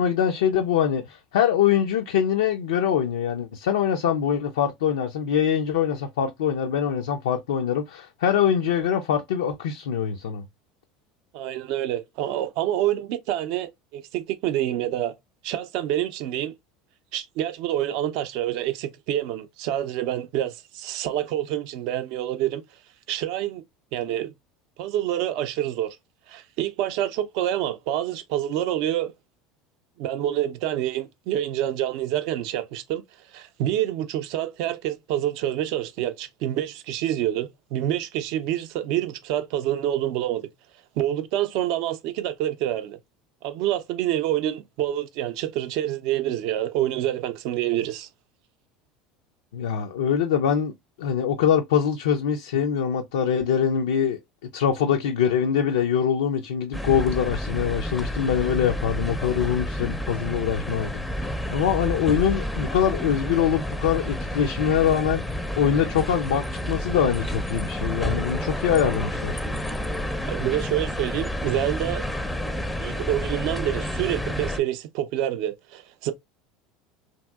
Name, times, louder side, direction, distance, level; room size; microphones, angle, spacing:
voice 1, 0.0-10.4 49.5-50.7 51.0-54.2 54.5-69.4, left 8 dB, 80° left, 0.3 m, -23 dB
voice 2, 11.3-15.1 15.4-16.5 17.1-22.6 23.1-23.6 23.9-24.3 24.8-26.0 26.3-29.1 30.0-33.0 33.3-40.4 41.0-43.0 43.4-48.1 70.3-72.1 72.8-76.1, right 12 dB, 65° right, 0.4 m, -27 dB
sound 1, 56.7-74.6, left 1 dB, 5° left, 0.4 m, -30 dB
2.8 x 2.7 x 2.2 m
hypercardioid pair, 80°, 0 cm